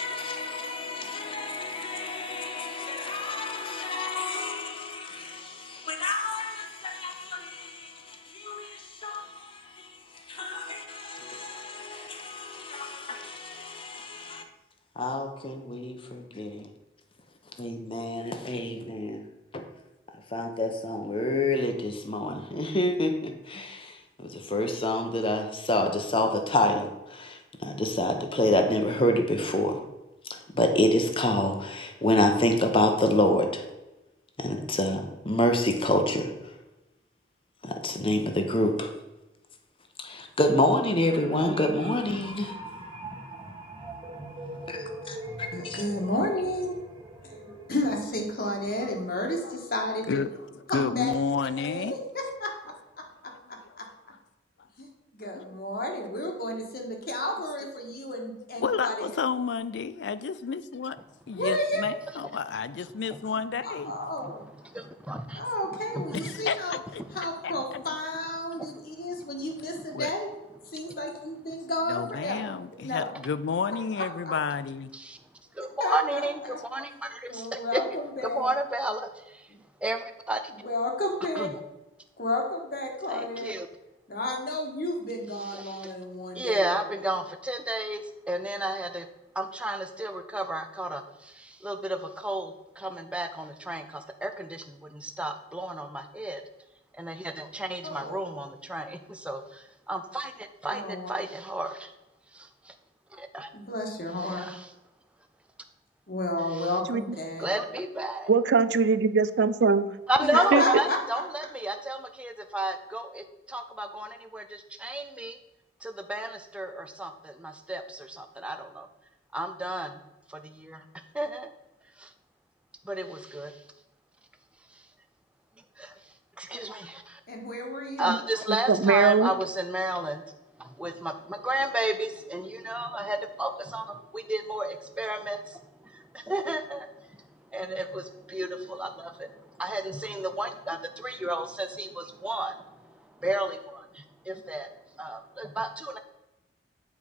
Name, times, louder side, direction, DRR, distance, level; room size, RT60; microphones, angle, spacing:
voice 1, 0.0-14.4 15.0-16.7 17.6-19.3 19.5-19.7 20.3-29.8 30.3-33.7 34.4-36.3 37.6-38.9 40.0-42.6 44.7-45.8, left 1 dB, 30° left, 5 dB, 1.0 m, -28 dB
sound 1, 41.0-51.8 52.1-52.3, right 1 dB, 25° right, 1.3 m, -43 dB
voice 2, 45.5-46.7 47.7-50.2 50.7-51.1 51.6-52.7 53.5-53.6 54.8-54.9 55.1-59.1 61.3-61.9 63.6-64.4 65.3-66.7 67.1-70.3 70.7-72.4 72.8-73.1 73.9-74.3 75.8-76.6 77.3-77.8 78.2-78.5 80.6-81.5 82.2-83.5 84.1-86.7 97.8-98.2 100.7-101.1 103.5-104.4 106.1-107.5 110.3-111.0 127.3-128.1, left 1 dB, 55° left, 2 dB, 1.6 m, -31 dB
voice 3, 50.7-51.9 55.3-55.4 58.6-61.0 61.3-63.9 66.1-67.0 67.4-67.8 69.9-70.1 71.9-74.9, left 5 dB, 75° left, 15 dB, 0.4 m, -31 dB
voice 4, 64.6-65.4 65.9-66.4 67.5-67.6 68.5-68.7 69.0-69.1 69.8-70.0 74.9-75.2 75.5-77.9 78.2-79.5 79.8-80.4 81.3-81.5 83.1-83.7 85.4-85.9 86.3-89.1 89.3-96.4 96.9-101.9 102.3-102.7 103.1-103.5 104.2-104.7 106.5-106.7 107.4-108.3 110.1-115.4 115.8-118.9 119.3-120.0 120.3-120.9 121.1-121.5 122.0-122.1 122.8-123.6 124.7-124.8 125.8-127.2 128.0-130.2 130.6-137.2 137.5-144.7 145.0-146.0, right 1 dB, 5° right, 7 dB, 0.5 m, -33 dB
voice 5, 108.3-110.0 110.5-110.6 128.5-129.3, right 5 dB, 75° right, 14 dB, 0.5 m, -21 dB
8.6 x 4.7 x 5.3 m, 0.99 s
head